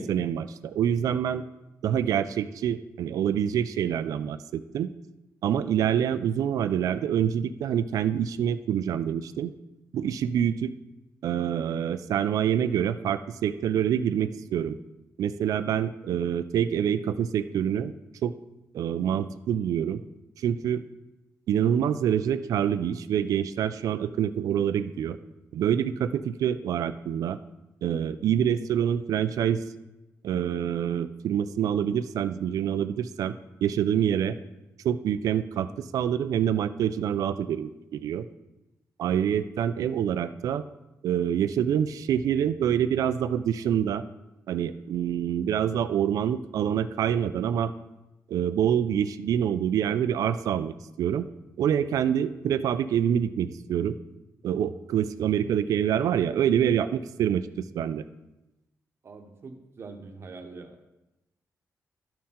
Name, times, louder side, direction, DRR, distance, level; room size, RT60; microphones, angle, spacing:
voice 1, 0.0-1.4 1.8-4.9 5.4-9.5 9.9-10.7 11.2-14.8 15.2-17.9 18.2-18.3 18.7-20.0 20.4-20.8 21.5-25.2 25.5-27.4 27.8-29.6 30.2-34.4 34.8-38.3 39.0-40.6 41.0-44.0 44.5-47.7 48.3-51.2 51.6-53.9 54.4-58.0, right 9 dB, 90° right, 12 dB, 0.3 m, -26 dB
voice 2, 59.0-60.8, right 4 dB, 45° right, 5 dB, 0.9 m, -43 dB
11.5 x 4.3 x 3.7 m, 0.98 s
wide cardioid pair, 140°, 6 cm